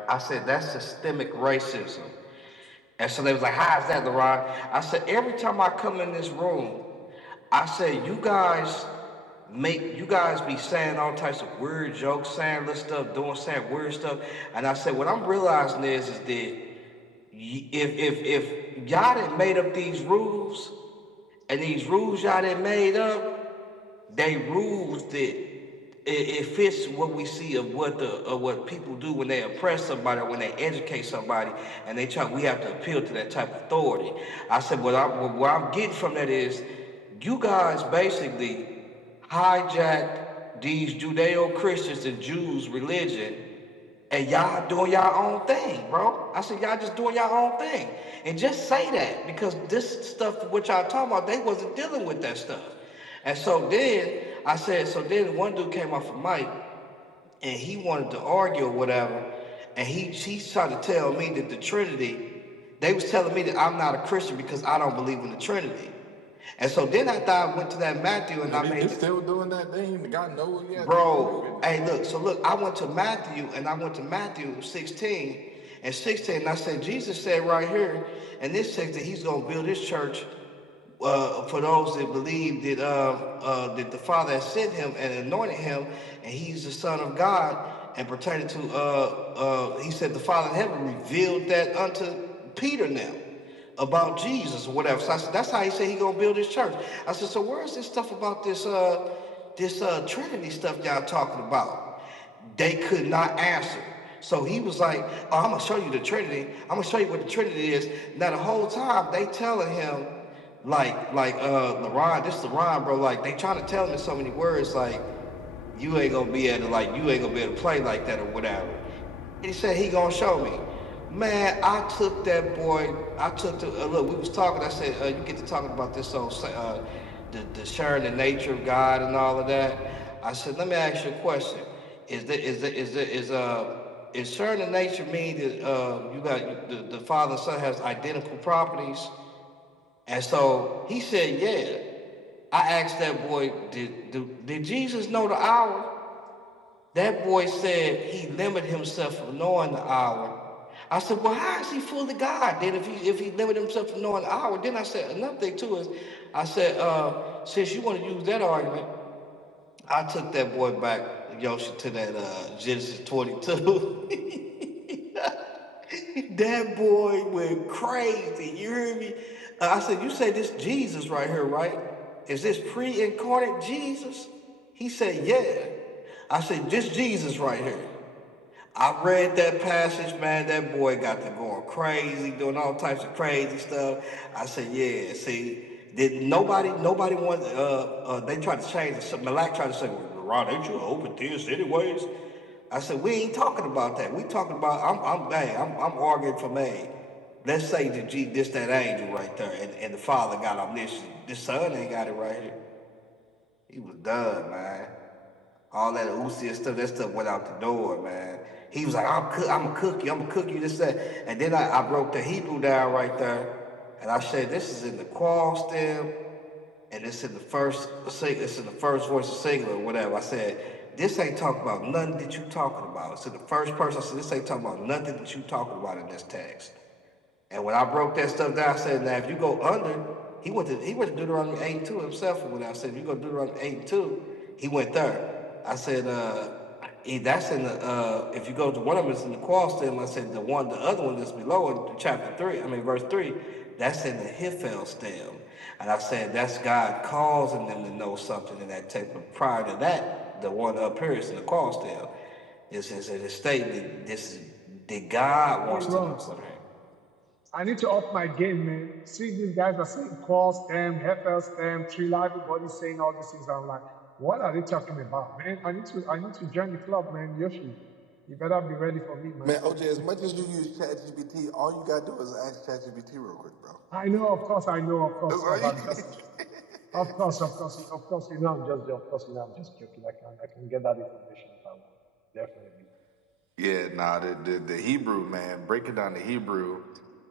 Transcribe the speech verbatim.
I said, that's systemic racism. And so they was like, how is that, LeRon? I said, every time I come in this room, I said, you guys make, you guys be saying all types of weird jokes, saying little stuff, doing, saying weird stuff. And I said, what I'm realizing is, is that if, if, if y'all done made up these rules, and these rules y'all done made up, they rules that It, it fits what we see of what the of what people do when they oppress somebody or when they educate somebody, and they try. We have to appeal to that type of authority. I said, what, I, what I'm getting from that is, you guys basically hijacked these Judeo-Christians and Jews' religion, and y'all doing y'all own thing, bro. I said, y'all just doing y'all own thing, and just say that, because this stuff what y'all talking about, they wasn't dealing with that stuff. And so then I said, so then one dude came off of Mike, and he wanted to argue or whatever, and he he tried to tell me that the Trinity, they was telling me that I'm not a Christian because I don't believe in the Trinity. And so then I thought I went to that Matthew and, and I made. You still doing that thing? God knows yet. Bro, hey, look. So look, I went to Matthew and I went to Matthew sixteen and sixteen, and I said, Jesus said right here in this text that He's gonna build His church. Uh, for those that believe that uh, uh, that the Father has sent Him and anointed Him, and He's the Son of God, and pertaining to, uh, uh, He said the Father in heaven revealed that unto Peter now about Jesus or whatever. So I said, that's how He said He gonna build His church. I said, so where's this stuff about this uh, this uh, Trinity stuff y'all talking about? They could not answer. So he was like, oh, I'm gonna show you the Trinity. I'm gonna show you what the Trinity is. Now the whole time they telling him, Like, like, uh, LeRon, this is LeRon, bro. Like, they trying to tell him in so many words, like, you ain't gonna be able to, like, you ain't gonna be able to play like that or whatever. He said he gonna show me. Man, I took that boy, I took the, uh, look, we was talking, I said, uh, you get to talking about this, so, uh, the, the sharing the nature of God and all of that. I said, let me ask you a question. Is that, is that, is that, is, uh, is sharing the nature mean that, uh, you got, the, the Father and Son has identical properties? And so he said, yeah. I asked that boy, did, did, did Jesus know the hour? That boy said he limited himself from knowing the hour. I said, well, how is he fully God? Then if he if he limited himself from knowing the hour, then I said, another thing too is, I said, uh, since you want to use that argument, I took that boy back, Yoshi, to that uh, Genesis twenty-two. That boy went crazy, you hear me? I said, you say this Jesus right here, right? Is this pre-incarnate Jesus? He said, yeah. I said, this Jesus right here. I read that passage, man. That boy got to going crazy, doing all types of crazy stuff. I said, yeah, see, did nobody, nobody want, uh, uh, they tried to change it. Malak tried to say, well, Ron, ain't you open this anyways? I said, we ain't talking about that. We talking about, I'm, I'm, hey, I'm, I'm arguing for me. Let's say that G, this that angel right there, and, and the Father got omniscience. The Son ain't got it right here. He was done, man. All that Uzi stuff, that stuff went out the door, man. He was like, I'm, cook, I'm a cook you, I'm a cook you, this, that. And then I, I broke the Hebrew down right there, and I said, this is in the qual stem, and it's in the first, it's in the first voice of singular, or whatever. I said, this ain't talking about nothing that you talking about. It's in the first person. I said, this ain't talking about nothing that you talking about in this text. And when I broke that stuff down, I said, now if you go under, he went to he went to Deuteronomy eight and two himself. And when I said, if you go to Deuteronomy eight and two, he went there. I said, uh, he, that's in the, uh, if you go to one of them, it's in the qual stem. I said, the one, the other one that's below in chapter three, I mean, verse three, that's in the Hiphel stem. And I said, that's God causing them to know something in that text. But prior to that, the one up here is in the qual stem. It's, it's a statement, this is, that God wants to know something. I need to up my game, man. See, these guys are saying qual stem, Hiphel stem, Trilla, everybody's saying all these things. I'm like, what are they talking about, man? I need to I need to join the club, man. Yoshi, you better be ready for me, man. Man, O J, as much as you use ChatGPT, all you gotta do is ask ChatGPT real quick, bro. I know, of course, I know, of course. Of course, of course, of course, you know, I'm just, of course, you know, I'm just joking. I can, I can get that information if I want. Definitely. Yeah, nah, the, the, the Hebrew, man, breaking down the Hebrew,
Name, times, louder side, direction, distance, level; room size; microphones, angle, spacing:
voice 1, 0.0-2.1 2.3-6.8 7.2-8.9 9.5-16.5 17.3-20.7 21.5-23.2 24.1-25.3 26.1-38.6 39.3-40.0 40.5-43.4 44.1-56.5 57.4-59.2 59.5-62.2 62.8-65.9 66.4-68.8 70.8-75.4 75.6-80.2 81.0-92.2 92.6-93.1 93.8-99.0 99.6-101.8 102.0-110.1 110.6-115.0 115.7-119.0 119.4-131.6 132.1-133.7 134.1-139.1 140.1-141.8 142.5-145.9 146.9-150.3 150.7-157.1 157.5-158.8 159.8-161.0 161.3-165.3 165.9-171.8 172.3-174.3 174.8-175.7 176.1-177.9 178.6-185.5 185.9-192.0 192.7-196.9 197.4-202.5 203.7-204.9 205.7-213.5 214.0-216.1 216.9-226.7 227.5-230.0 230.4-234.2 234.6-235.2 235.6-236.5 236.8-250.0 250.4-252.4 252.7-256.6, left 1 dB, ahead, 1.3 m, -27 dB
voice 2, 68.5-70.9 71.2-71.9 269.4-273.8 275.3-275.9 276.5-277.1 283.6-286.8, right 9 dB, 85° right, 0.7 m, -30 dB
sound 1, 113.5-130.1, left 8 dB, 45° left, 1.7 m, -40 dB
voice 3, 255.7-256.2 257.5-263.8 264.2-267.7 268.3-269.5 273.9-276.0 276.9-279.7 280.0-281.8 282.3-282.7, right 7 dB, 30° right, 0.6 m, -29 dB
24.5 x 23.5 x 5.6 m
cardioid pair, 175°, 0 cm